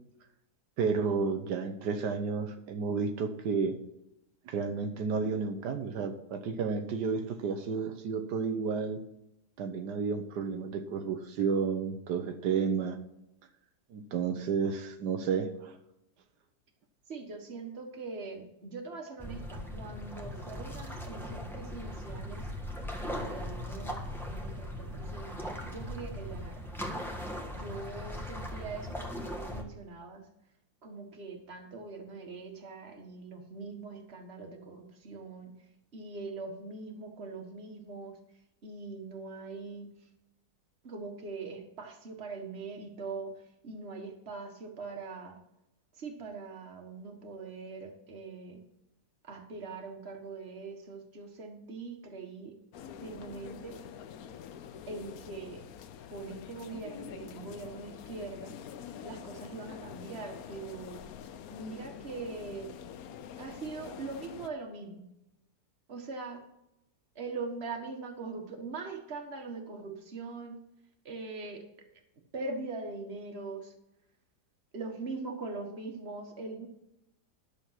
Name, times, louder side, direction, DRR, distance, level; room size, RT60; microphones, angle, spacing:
voice 1, 0.8-3.8 4.5-9.0 9.6-13.0 13.9-15.7, right 5 dB, 80° right, 6 dB, 1.4 m, -31 dB
voice 2, 17.1-22.5 23.0-24.0 24.2-26.6 27.5-30.2 30.8-35.5 35.9-38.2 38.6-39.9 40.8-43.3 43.6-45.4 45.9-48.6 49.2-52.5 53.0-53.8 54.9-55.6 56.1-58.6 59.0-61.0 61.5-62.7 63.4-65.0 65.9-66.4 67.1-70.6 71.0-71.6 72.3-73.7 74.7-76.7, right 3 dB, 40° right, 3 dB, 1.8 m, -42 dB
Morecambe Sea, 19.2-29.6, equal, ahead, 1.4 m, -39 dB
sound 1, 52.7-64.5, left 8 dB, 65° left, 1.1 m, -46 dB
11.5 x 6.9 x 5.8 m, 0.84 s
omnidirectional pair, 1.7 m